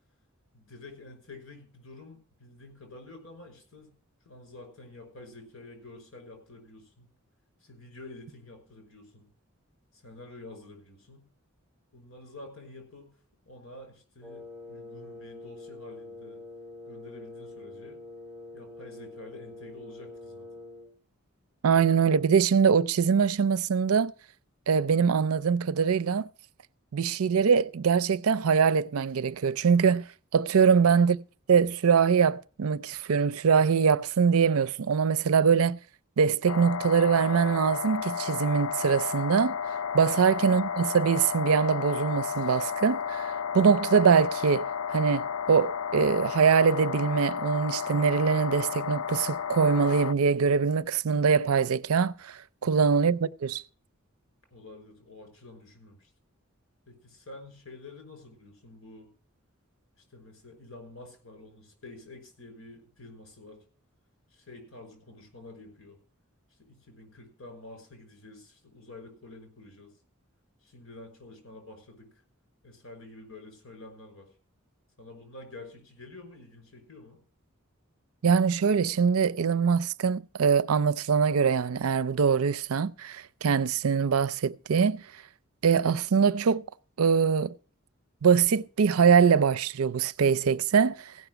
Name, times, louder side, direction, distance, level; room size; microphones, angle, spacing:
voice 1, 0.5-3.9 4.2-7.1 7.6-9.3 9.9-11.3 11.9-13.1 13.4-14.4 14.7-16.4 16.9-18.0 18.5-20.5 30.7-31.0 40.1-40.4 52.6-52.9 54.5-56.1 56.9-59.1 60.1-63.6 64.3-66.0 66.6-69.9 70.6-72.1 72.6-74.3 75.0-77.2, left 2 dB, 70° left, 5.8 m, -48 dB
Wind instrument woodwind instrument, 14.2-21.0, left 2 dB, 10° right, 1.0 m, -45 dB
voice 2, 21.6-24.1 24.7-26.3 26.9-30.1 30.3-31.2 31.5-35.8 36.2-39.6 39.9-53.6 78.2-85.0 85.6-86.6 87.0-87.5 88.2-91.1, right 6 dB, 85° right, 0.5 m, -23 dB
sound 1, 36.5-50.1, left 7 dB, 85° left, 0.6 m, -32 dB
16.0 x 6.0 x 8.0 m
head